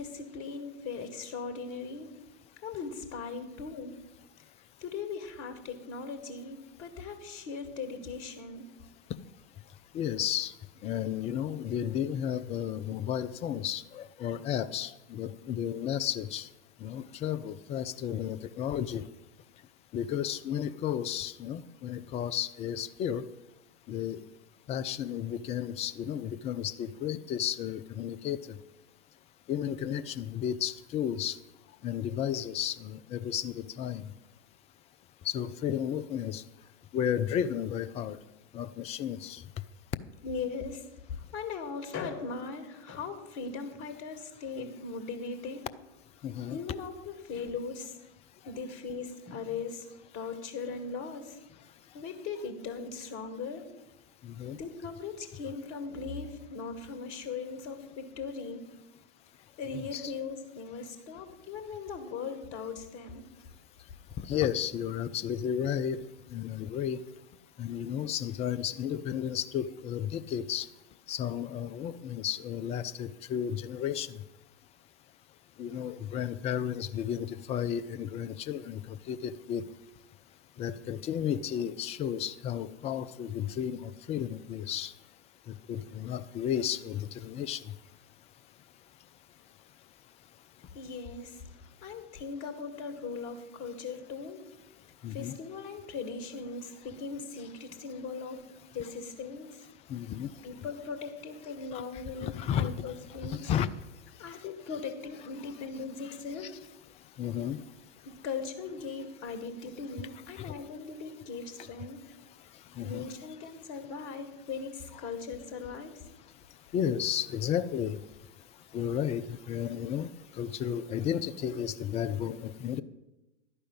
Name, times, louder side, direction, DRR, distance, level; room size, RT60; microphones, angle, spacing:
voice 1, 0.0-2.1 2.6-3.9 4.8-8.7 40.2-40.8 41.1-45.6 46.5-48.0 48.4-49.9 50.1-51.6 51.9-53.7 54.5-58.6 59.6-63.3 90.7-91.4 91.8-94.5 95.1-98.4 98.7-99.7 100.4-103.5 104.2-106.5 108.0-112.0 112.8-116.0, left 5 dB, 35° left, 6 dB, 1.4 m, -39 dB
voice 2, 9.7-16.5 16.8-19.1 19.9-23.3 23.9-24.2 24.7-28.6 29.5-31.4 31.8-34.1 35.2-36.5 36.9-38.2 38.5-39.5 46.2-46.6 51.9-52.0 54.2-54.6 59.7-60.1 64.2-67.0 67.6-70.7 71.1-74.2 75.6-79.6 80.6-85.0 85.4-87.8 95.0-95.4 99.9-100.5 101.7-102.7 103.2-103.7 104.0-104.4 106.0-106.5 106.9-108.1 110.4-110.5 111.6-111.7 112.4-113.1 116.2-122.8, left 9 dB, 20° left, 14 dB, 0.4 m, -33 dB
11.5 x 5.5 x 8.6 m, 0.99 s
figure-of-eight pair, 95°, 35 cm